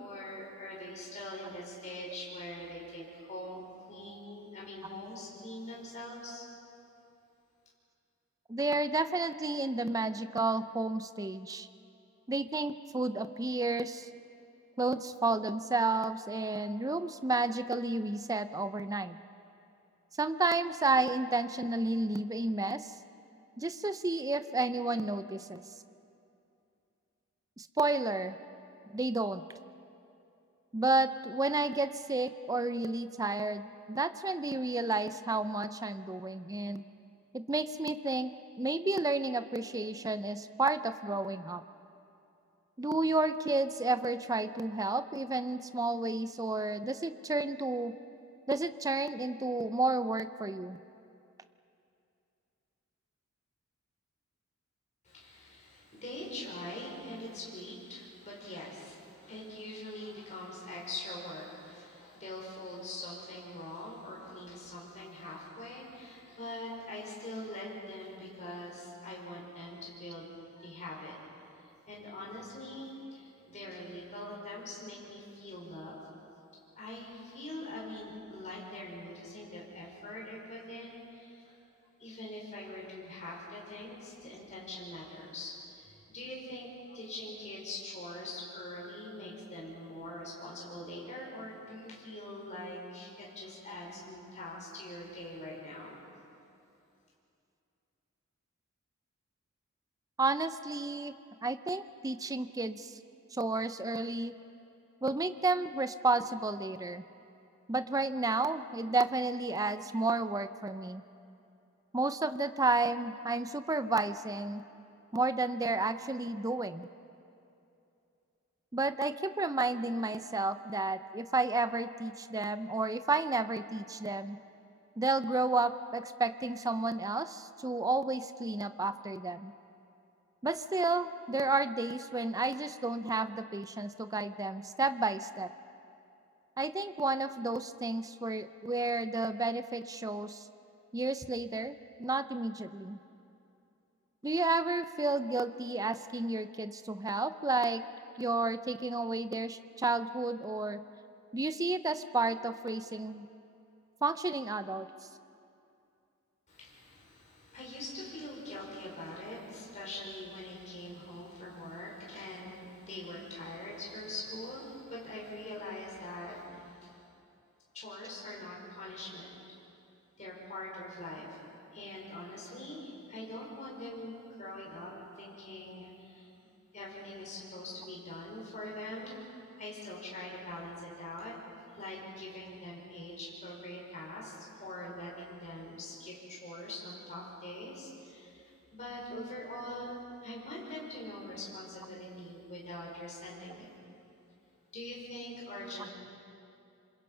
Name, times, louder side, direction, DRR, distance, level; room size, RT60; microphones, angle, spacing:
voice 1, 0.0-6.4 55.0-71.1 71.5-76.0 76.8-81.6 82.0-96.0 156.5-167.0 167.7-169.4 170.2-171.4 171.7-179.2 179.6-181.4 181.7-189.9 190.2-193.7 194.7-195.9, left 1 dB, 35° left, -4 dB, 5.4 m, -43 dB
voice 2, 8.5-11.7 12.3-14.1 14.8-19.2 20.2-22.9 23.6-25.6 27.6-28.4 28.9-29.4 30.7-36.8 37.3-38.3 38.6-41.6 42.8-47.9 48.5-50.8 100.2-101.1 101.4-103.0 103.3-104.3 105.0-107.0 107.7-111.0 111.9-114.6 115.1-116.9 118.7-124.4 125.0-129.5 130.4-135.5 136.6-140.5 140.9-143.0 144.2-147.8 148.2-150.8 151.3-153.3 154.0-154.9, right 2 dB, 15° right, 11 dB, 0.6 m, -31 dB
27.0 x 26.5 x 5.6 m, 2.7 s
head